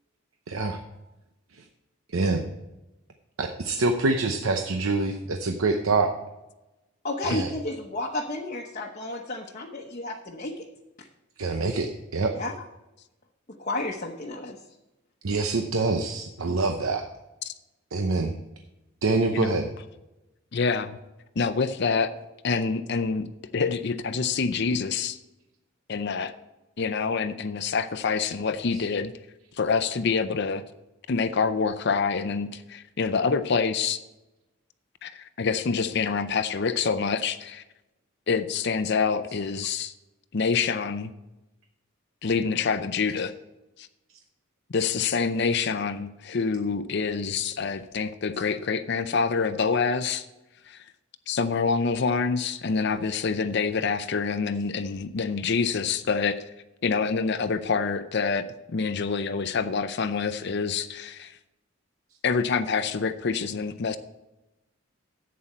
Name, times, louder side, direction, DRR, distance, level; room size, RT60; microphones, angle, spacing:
voice 1, 0.5-0.8 2.1-2.4 3.4-6.1 7.2-7.5 11.4-12.3 15.2-17.0 17.9-18.3 19.0-19.7, right 3 dB, 85° right, 5 dB, 0.8 m, -25 dB
voice 2, 7.0-10.6 11.0-11.1 12.3-12.5 13.6-14.6, left 2 dB, 40° left, 0 dB, 1.0 m, -32 dB
voice 3, 20.5-21.0 21.4-22.1 22.4-23.3 23.5-25.2 25.9-26.3 26.8-29.1 29.6-30.6 31.1-34.0 35.0-37.6 38.3-39.9 40.3-41.1 42.2-43.3 43.8-43.9 44.7-50.3 50.7-50.8 51.3-56.4 56.8-61.4 62.2-64.0, left 5 dB, 55° left, 11 dB, 0.6 m, -26 dB
11.0 x 8.5 x 4.3 m, 1.0 s
head